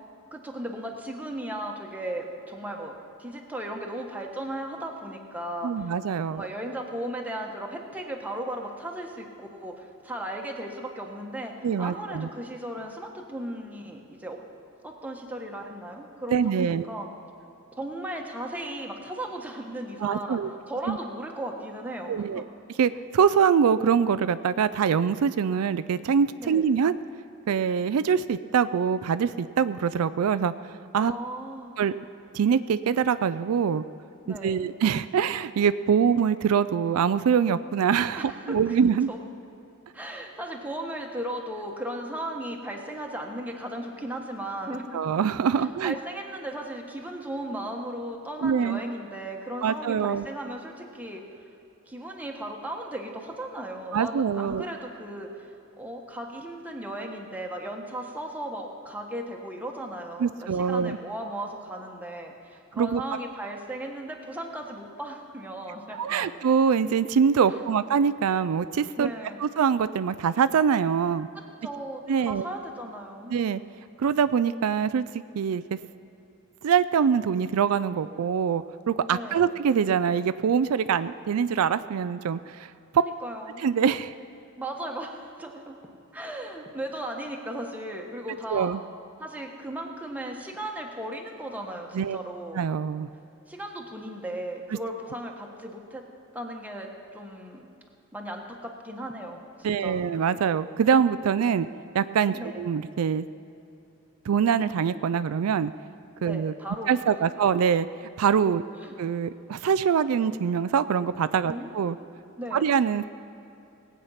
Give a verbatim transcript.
그쵸. 근데 뭔가 지금이야 되게 정말 뭐 디지털 이런 게 너무 발전하다 보니까 음 맞아요. 뭔가 여행자 보험에 대한 그런 혜택을 바로바로 막 찾을 수 있고 잘 알게 될 수밖에 없는데 네 아무래도 맞아요. 그 시절은 스마트폰이 이제 없었던 시절이라 했나요? 그러다 네네. 보니까 정말 자세히 막 찾아보지 않는 맞아요. 이상 저라도 모를 것 같기는 해요. 네. 이게 소소한 거 그런 거를 갖다가 다 영수증을 이렇게 챙기 네. 챙기면 예 해 줄 수 있다고 받을 수 있다고 그러더라고요. 그래서 아 아. 그걸 뒤늦게 깨달아 가지고 네. 인제 '이게 보험을 들어도 아무 소용이 없구나.' 모르면 그쵸. 사실 보험을 들어도 그런 상황이 발생하지 않는 게 가장 좋긴 하지만 그렇죠. 발생했는데 사실 기분 좋은 마음으로 떠난 네. 여행인데 그런 상황이 맞아요. 발생하면 솔직히 기분이 바로 다운되기도 하잖아요. 안 안 맞아요. 그래도 그 어 가기 힘든 여행인데 막 연차 써서 막 가게 되고 이러잖아요. 그러니까 그렇죠. 시간을 모아 모아서 가는데 그런 그러고 막 상황이 발생했는데 보상까지 못 받으면 약간 또 인제 짐도 없고 막 하니까 뭐 칫솔이나 네. 소소한 것들 막 다 사잖아요. 그쵸. 다 네. 사야 되잖아요. 네. 그러다 보니까 솔직히 이렇게 쓰 쓰잘데없는 돈이 들어가는 거고 그리고 아껴서 네. 쓰게 되잖아요. 이게 보험 처리가 안 되는 줄 알았으면 좀 퍽 했을 그니까요. 텐데. 맞아요, 맞아요. 내 돈 아니니까 사실. 그리고 그쵸. 다 사실 그만큼의 시간을 버리는 거잖아요 네 진짜로. 맞아요. 시간도 돈인데 그렇죠. 그걸 보상을 받지 못했다는 게 좀 많이 안타깝긴 하네요 네 진짜로. 맞아요. 그다음부터는 약간 네. 좀 이렇게 도난을 당했거나 그러면 그 네 바로. 경찰서 가서 네 바로 그 사실 확인 증명서 그런 거 받아 가지고 음 네. 처리하는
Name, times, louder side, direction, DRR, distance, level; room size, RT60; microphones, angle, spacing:
voice 1, 0.3-5.9 6.3-14.4 14.8-17.1 17.8-20.4 20.7-22.4 26.4-26.7 31.0-31.7 34.2-34.6 38.1-38.7 39.1-39.2 39.9-44.9 45.5-51.2 51.9-66.4 67.5-67.7 69.0-69.4 71.6-73.3 79.1-79.4 83.0-83.6 84.6-85.8 86.1-88.7 89.2-92.6 93.5-96.0 96.3-97.6 98.1-100.1 102.4-102.5 106.2-106.9 107.3-107.4 108.8-109.0 111.5-112.1 112.4-112.6, right 1 dB, 5° right, 1 dB, 1.3 m, -36 dB
voice 2, 5.6-6.5 11.6-12.3 16.3-16.9 20.0-20.5 20.8-21.0 22.1-22.4 22.8-27.0 27.5-30.5 30.9-31.1 31.8-31.9 32.3-33.8 34.3-39.1 44.9-45.9 48.4-48.8 49.6-50.3 53.9-54.7 60.2-61.0 62.8-63.0 65.9-69.1 69.4-71.3 72.1-72.5 73.3-73.6 74.0-75.6 76.6-82.7 83.6-84.1 88.5-88.8 91.9-92.2 92.5-93.1 99.6-101.7 101.9-103.2 104.3-105.7 106.2-106.5 106.9-107.9 108.2-108.6 109.0-112.0 112.5-113.0, right 7 dB, 80° right, 13 dB, 0.4 m, -24 dB
19.0 x 8.4 x 5.7 m, 2.8 s
head